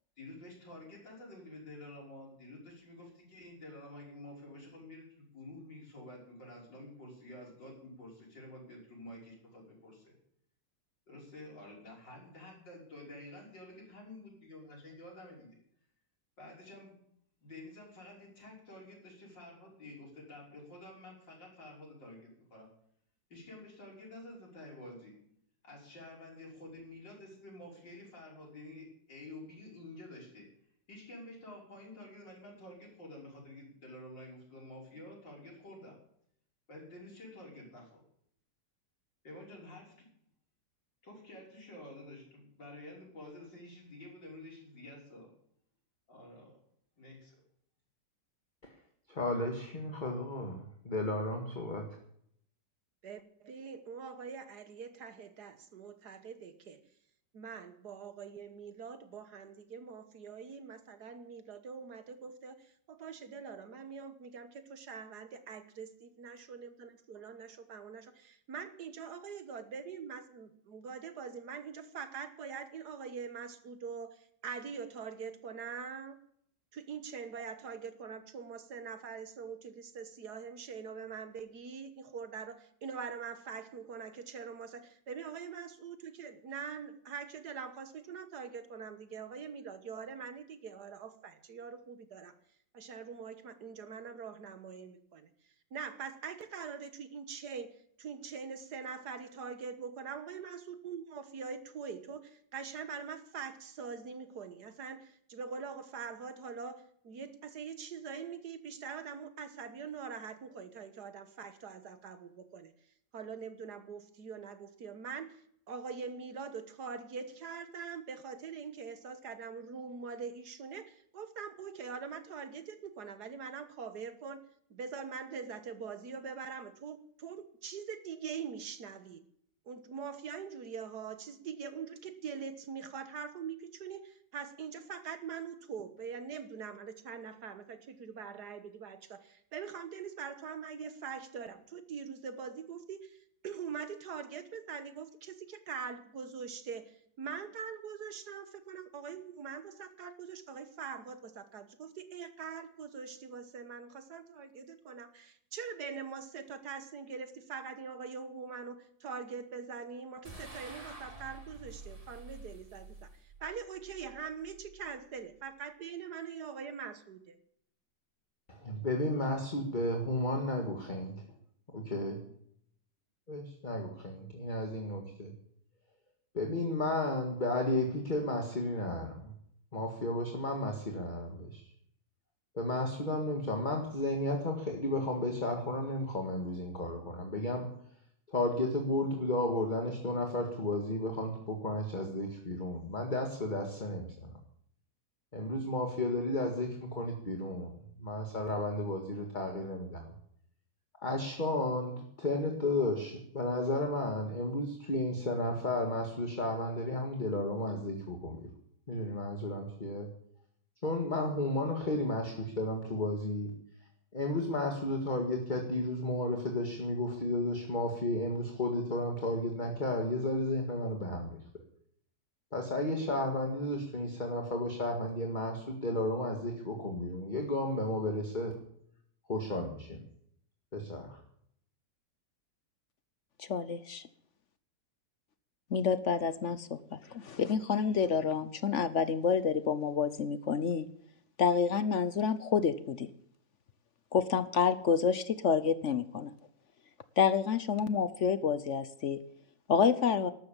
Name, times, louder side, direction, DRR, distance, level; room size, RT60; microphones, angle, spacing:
voice 1, 0.2-10.1 11.1-15.6 16.4-17.0 17.4-22.7 23.3-25.2 25.6-30.5 30.9-36.0 36.7-38.0 39.2-40.1 41.0-45.3 46.1-46.5 47.0-47.4, left 1 dB, 85° left, -3 dB, 6.5 m, -50 dB
voice 2, 49.1-51.9 168.5-171.2 171.7-172.2 173.3-175.3 176.3-179.3 179.7-181.7 182.6-187.7 188.3-194.3 195.3-200.1 201.0-208.5 208.9-210.1 210.8-213.5 214.1-221.4 222.5-228.5 229.3-230.0 230.7-231.2, left 1 dB, 25° left, 3 dB, 1.9 m, -33 dB
voice 3, 53.0-56.8 57.3-76.2 76.7-92.3 92.7-95.3 95.7-112.7 113.1-115.4 115.7-124.4 124.7-129.2 129.7-167.4, right 6 dB, 65° right, 10 dB, 1.7 m, -43 dB
sound 1, 160.2-165.6, right 2 dB, 20° right, 4.2 m, -50 dB
voice 4, 233.4-234.0 235.7-240.9 241.4-243.1 244.1-246.3 247.2-249.2 249.7-250.3, left 6 dB, 55° left, 14 dB, 0.9 m, -28 dB
13.0 x 12.0 x 7.1 m, 0.68 s
omnidirectional pair, 1.9 m